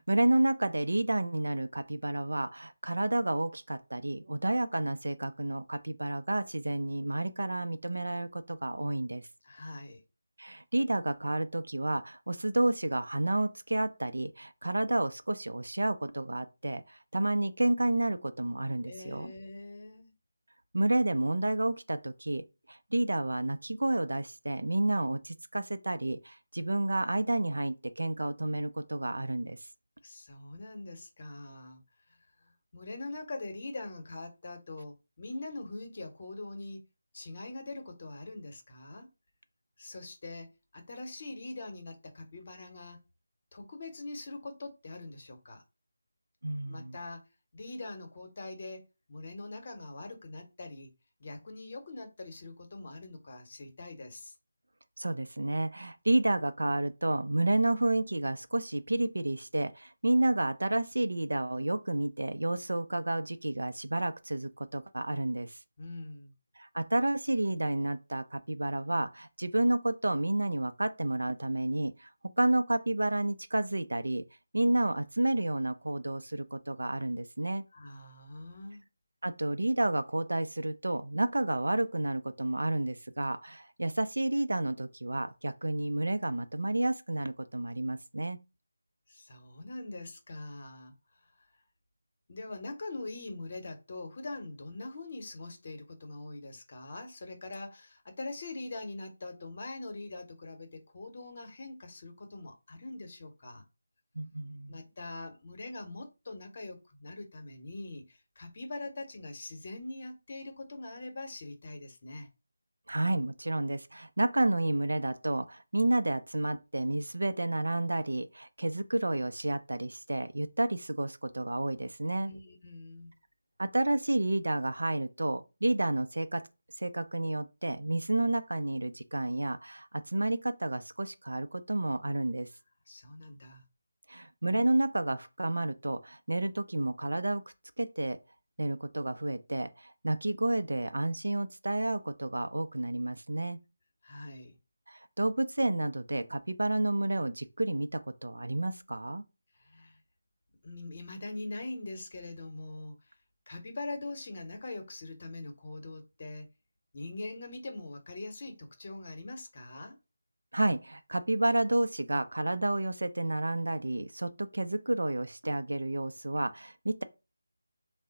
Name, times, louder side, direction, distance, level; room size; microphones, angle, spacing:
voice 1, 0.0-9.2 10.4-19.3 20.7-29.6 46.4-47.0 55.0-65.6 66.6-72.1 72.4-74.2 74.5-77.6 79.2-88.4 104.2-104.8 112.9-122.3 123.6-126.5 126.8-132.5 134.1-137.4 137.8-138.2 138.6-143.6 144.9-149.2 160.5-167.0, right 1 dB, 65° right, 0.4 m, -30 dB
voice 2, 9.4-10.0 18.9-20.1 30.0-31.8 32.7-36.8 37.1-39.1 39.8-43.0 43.5-45.6 46.7-47.2 47.5-50.9 51.2-54.3 65.8-66.3 77.7-78.8 89.1-90.9 92.3-103.6 104.7-112.3 122.2-123.1 132.9-133.6 144.0-144.6 149.6-150.0 150.6-152.9 153.5-156.5 156.9-160.0, left 2 dB, 35° left, 0.9 m, -43 dB
3.6 x 2.0 x 3.9 m
figure-of-eight pair, 160°, 0 cm